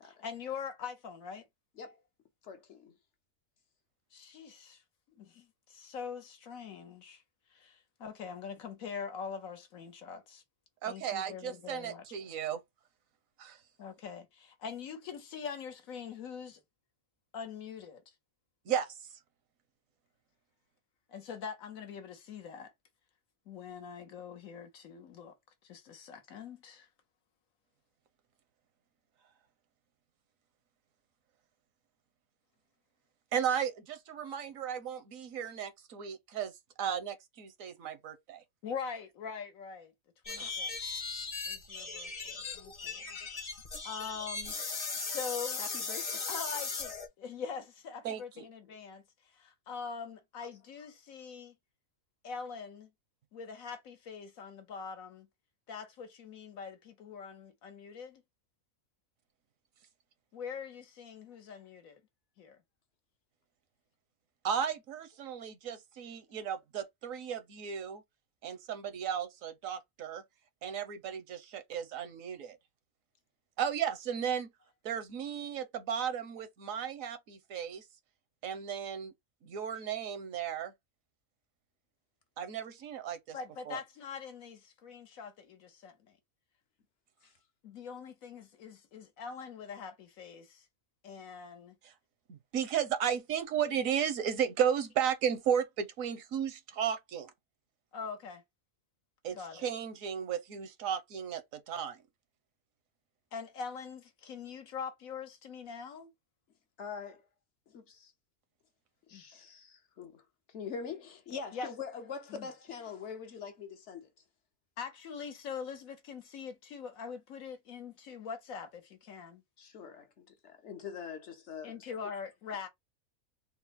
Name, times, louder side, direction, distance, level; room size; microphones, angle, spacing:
voice 1, 0.0-1.5 4.1-4.8 5.2-7.2 7.5-10.4 10.9-12.0 13.8-16.6 17.3-18.0 21.1-22.7 23.5-25.3 25.6-26.9 38.6-39.9 40.3-40.8 41.5-43.1 43.8-44.6 44.9-45.6 46.3-49.0 49.3-51.5 52.2-52.9 53.3-55.3 55.7-58.2 60.3-62.0 62.4-62.6 83.3-86.2 87.6-90.7 91.0-91.7 97.9-98.4 99.3-99.7 103.3-106.1 109.1-109.2 111.5-111.7 112.3-112.5 114.8-119.4 121.6-122.7, left 6 dB, 75° left, 1.4 m, -43 dB
voice 2, 2.4-2.9 45.6-46.2 106.8-107.2 107.7-108.1 109.1-110.2 110.5-114.1 119.6-121.9, left 6 dB, 60° left, 1.1 m, -44 dB
voice 3, 10.8-12.6 13.4-13.6 18.7-19.0 33.3-36.5 36.8-38.4 40.4-40.6 48.0-48.4 64.4-68.0 68.4-70.2 70.6-72.6 73.6-74.5 74.8-77.8 78.4-79.1 79.4-80.7 82.4-83.4 83.7-83.8 91.8-91.9 92.3-97.3 99.2-102.0, right 8 dB, 75° right, 1.2 m, -34 dB
sound 1, 40.3-47.1, left 4 dB, 30° left, 0.8 m, -38 dB
4.1 x 2.2 x 4.1 m
omnidirectional pair, 1.4 m